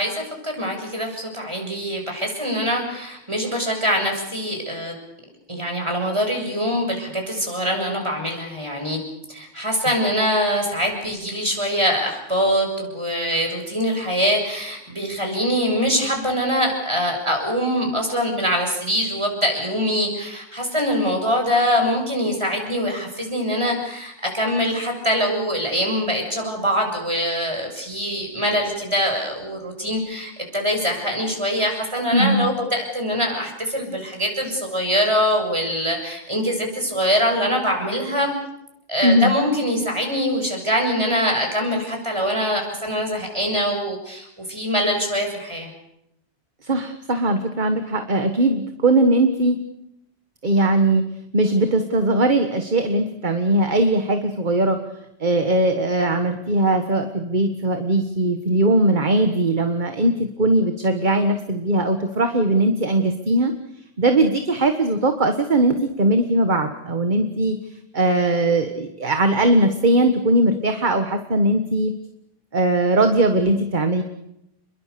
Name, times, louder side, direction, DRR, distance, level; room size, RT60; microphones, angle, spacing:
voice 1, 0.0-4.9 5.5-9.0 9.3-38.3 38.9-45.7, equal, 25° right, 3 dB, 6.9 m, -23 dB
voice 2, 32.1-32.5 39.0-39.3 46.7-49.6 50.4-51.0 51.3-54.8 55.2-63.5 64.0-67.6 67.9-71.9 72.5-74.0, right 1 dB, 40° right, 7 dB, 1.6 m, -19 dB
29.5 x 22.0 x 6.9 m, 0.82 s
omnidirectional pair, 1.3 m